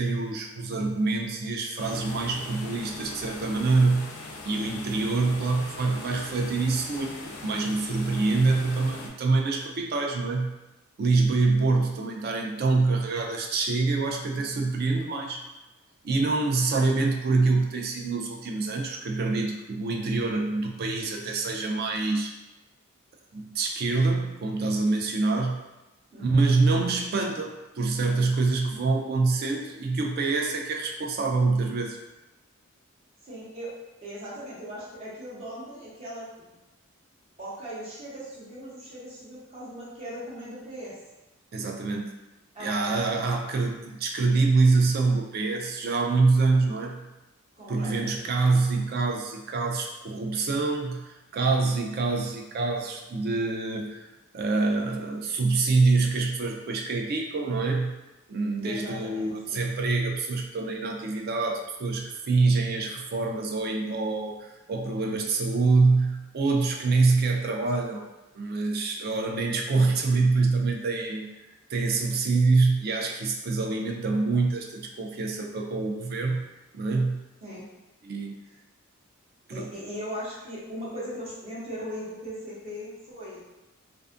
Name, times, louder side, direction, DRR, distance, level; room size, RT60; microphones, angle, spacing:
voice 1, 0.0-4.1 4.4-10.6 11.0-15.4 16.0-22.3 23.3-25.6 26.2-32.0 41.5-42.2 42.6-47.1 47.7-58.0 58.3-68.1 68.4-71.3 71.7-76.4 76.7-77.2 78.0-78.3 79.5-79.7, right 3 dB, 45° right, 1 dB, 0.3 m, -25 dB
sound 1, 1.8-9.1, left 2 dB, 85° left, 0.4 m, -41 dB
voice 2, 26.1-26.5 33.2-33.7 34.0-36.3 37.4-41.0 42.5-43.1 47.6-48.3 58.6-59.6 77.4-77.7 78.5-78.6 79.5-83.4, equal, 30° right, -7 dB, 0.8 m, -38 dB
2.5 x 2.3 x 2.4 m, 1.0 s
head